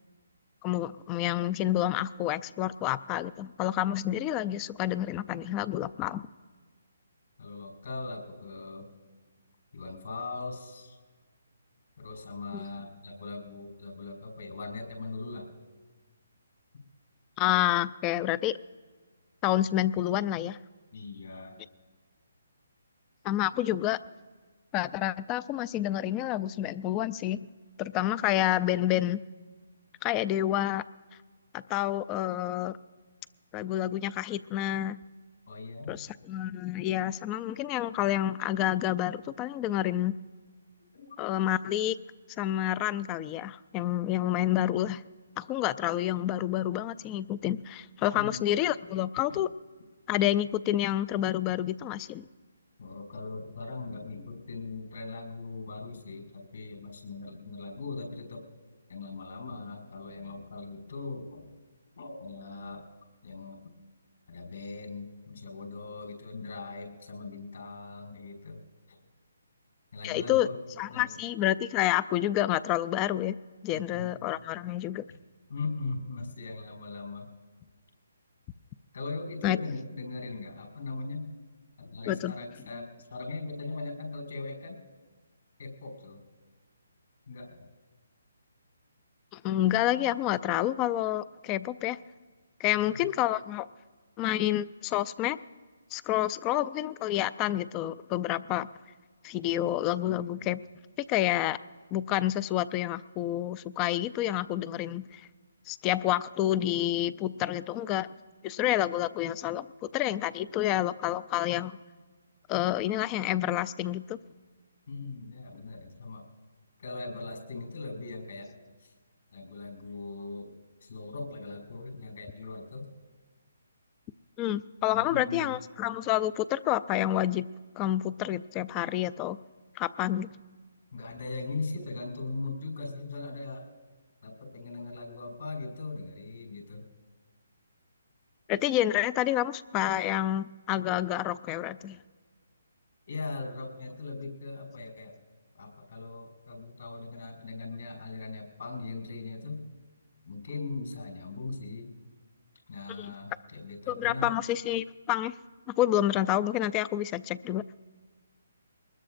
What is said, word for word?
Kamu yang mungkin belum aku explore tuh apa gitu. Kalau kamu sendiri lagi suka dengerin apa nih lagu lokal? Kalau lokal aku ke Iwan Fals, terus sama lagu-lagu lagu-lagu apa ya, Warnet zaman dulu lah. Ah, oke, berarti tahun sembilan puluhan-an lah ya. Iya. Sama aku juga rata-rata aku masih dengerinnya lagu sembilan puluhan-an sih. Terutama kayak band-band kayak Dewa atau eh, lagu-lagunya Kahitna. Oh iya. Terus sama ya sama mungkin yang kalau yang agak-agak baru tuh paling dengerin eh, Malik sama Ran kali ya. Yang yang lumayan baru lah. Aku nggak terlalu yang baru-baru banget sih ngikutin. Kalau kamu Hmm. sendiri lagu lokal tuh ada yang ngikutin yang terbaru-baru gitu nggak sih? Oh, kalau sekarang nggak ngikutin tren lagu baru sih, tapi masih denger, denger lagu tapi tetap yang lama-lama. Kalau yang lokal gitu ya yang apa, ada band Manusia Bodoh gitu, Drive sama Bintang kayak gitu. Yang Ya itu lagu-lagu sama sih, berarti kayak aku juga nggak terlalu baru ya, genre mm-mm. orang-orangnya juga. Mm-mm, masih yang lama-lama. Kalau itu Nah, denger, dengerin nggak apa namanya? Apalagi betul. sekarang eh, sekarang ini biasanya banyak kan kalau cewek kan K-pop tuh. Enggak. Enggak lagi, aku nggak terlalu kalau K-pop ya. Kayak mungkin kalau main sosmed, scroll-scroll mungkin kelihatan gitu beberapa video lagu-lagu K-pop. Tapi kayak bukan sesuatu yang aku sukai gitu, yang aku dengerin setiap waktu diputer gitu, enggak. Justru ya lagu-lagu yang selalu aku puter yang tadi itu ya lokal-lokal yang eh, inilah yang everlasting gitu. Hmm, ya benar ya sama. Kalau Everlasting itu lebih yang kayak lagu-lagu slow rock, lagu-lagu yang kayak di luar tuh. Hmm. Kalau kamu berarti yang Mm-mm. kamu selalu puter tuh apa yang wajib kamu puter gitu tiap hari atau kapan gitu? Nggak ada yang ini sih, tergantung mood juga sih. Misalnya ada dapat pengen denger lagu apa gitu, dengerin gitu. Berarti genrenya tadi kamu suka yang agak-agak rock ya berarti. Iya, rocknya itu lebih ke apa ya, kayak apa kalau kamu tahu dengan dengannya alirannya punk genrenya itu mungkin bisa nyambung sih. Nah, kayak gitu. Beberapa Cuman musisi punk ya. Aku belum pernah tahu, mungkin nanti aku bisa cek juga.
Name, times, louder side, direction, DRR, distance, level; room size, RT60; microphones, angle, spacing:
voice 1, 0.6-6.2 12.5-12.6 17.4-18.6 19.4-20.6 23.2-24.0 24.7-27.4 27.8-29.2 30.0-30.8 31.5-32.8 33.5-35.0 35.9-40.1 41.2-42.0 42.4-45.0 45.4-49.5 50.1-52.3 70.0-70.5 70.8-73.4 73.6-75.0 79.4-79.6 82.1-82.3 89.3-92.0 92.6-93.7 94.2-95.4 95.9-98.7 99.2-100.6 101.1-101.6 101.9-105.3 105.7-108.1 108.4-111.8 112.5-114.2 124.4-127.5 127.8-129.4 129.8-130.3 138.5-142.0 153.9-155.4 155.7-157.6, left 13 dB, 20° left, 17 dB, 0.4 m, -28 dB
voice 2, 7.4-8.9 9.7-11.0 12.0-15.5 20.9-21.6 35.5-36.0 40.9-41.2 48.1-48.4 49.3-49.4 52.8-58.4 58.9-61.5 62.0-62.9 63.2-63.6 64.3-68.6 68.9-69.0 69.9-70.6 70.9-71.2 73.7-74.1 75.5-77.3 78.9-81.3 81.8-84.8 85.6-86.2 87.3-87.7 92.8-93.1 100.0-100.4 114.9-116.3 116.8-118.5 118.8-118.9 119.3-120.5 120.8-122.9 124.9-125.6 130.9-133.7 134.2-136.9 143.1-145.2 145.5-149.6 150.2-151.9 152.7-154.3, left 3 dB, 70° left, 2 dB, 5.4 m, -39 dB
22.5 x 20.0 x 2.6 m, 1.4 s
hypercardioid pair, 155°, 0 cm